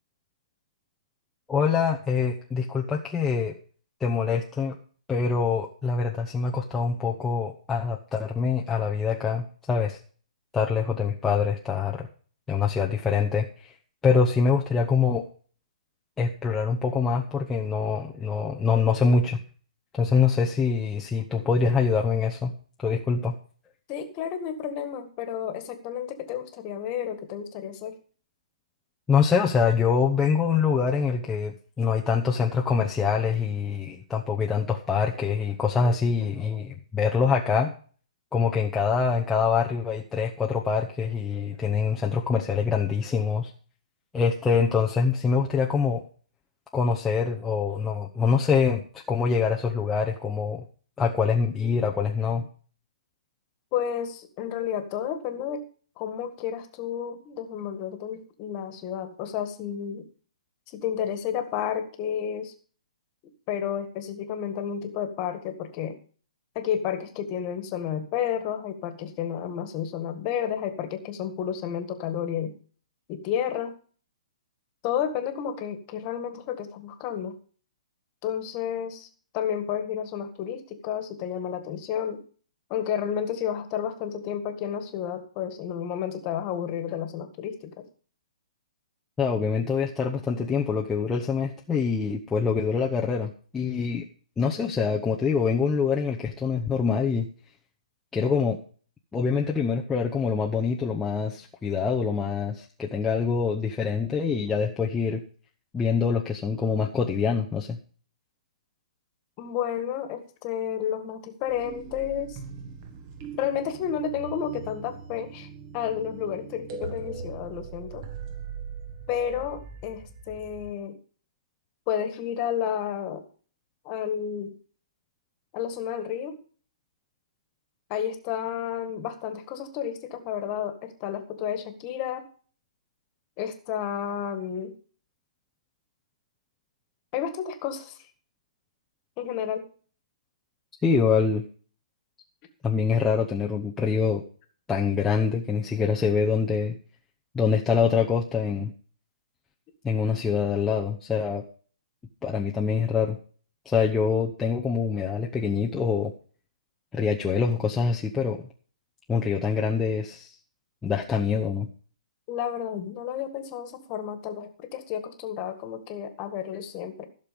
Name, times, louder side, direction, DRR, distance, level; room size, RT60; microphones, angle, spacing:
voice 1, 1.5-3.5 4.0-4.8 5.1-10.0 10.5-12.1 12.5-13.7 14.0-15.3 16.2-19.4 19.9-22.5 22.8-23.4 29.1-37.7 38.3-43.5 44.1-46.0 46.7-48.8 49.1-50.6 51.0-52.4 89.2-94.0 94.4-97.3 98.1-98.6 99.1-105.2 105.7-107.8 140.8-141.4 142.6-144.2 144.7-146.8 147.3-148.7 149.8-151.4 152.2-153.2 153.7-156.1 156.9-158.5 159.1-160.4 160.8-161.7, left 5 dB, 10° left, -2 dB, 0.9 m, -25 dB
voice 2, 23.9-28.0 53.7-55.6 56.0-60.1 60.7-62.5 63.5-66.0 66.6-72.5 73.1-73.7 74.8-77.4 78.2-79.1 79.3-82.2 82.7-87.8 109.4-112.4 113.3-115.5 115.7-118.1 119.1-121.0 121.9-123.3 123.9-124.5 125.5-126.4 127.9-132.3 133.4-134.7 137.1-138.0 139.2-139.6 162.3-167.0, left 9 dB, 25° left, 8 dB, 1.8 m, -31 dB
sound 1, 111.5-120.7, right 5 dB, 30° right, 1.6 m, -41 dB
15.0 x 6.7 x 5.3 m, 0.42 s
hypercardioid pair, 155°, 4 cm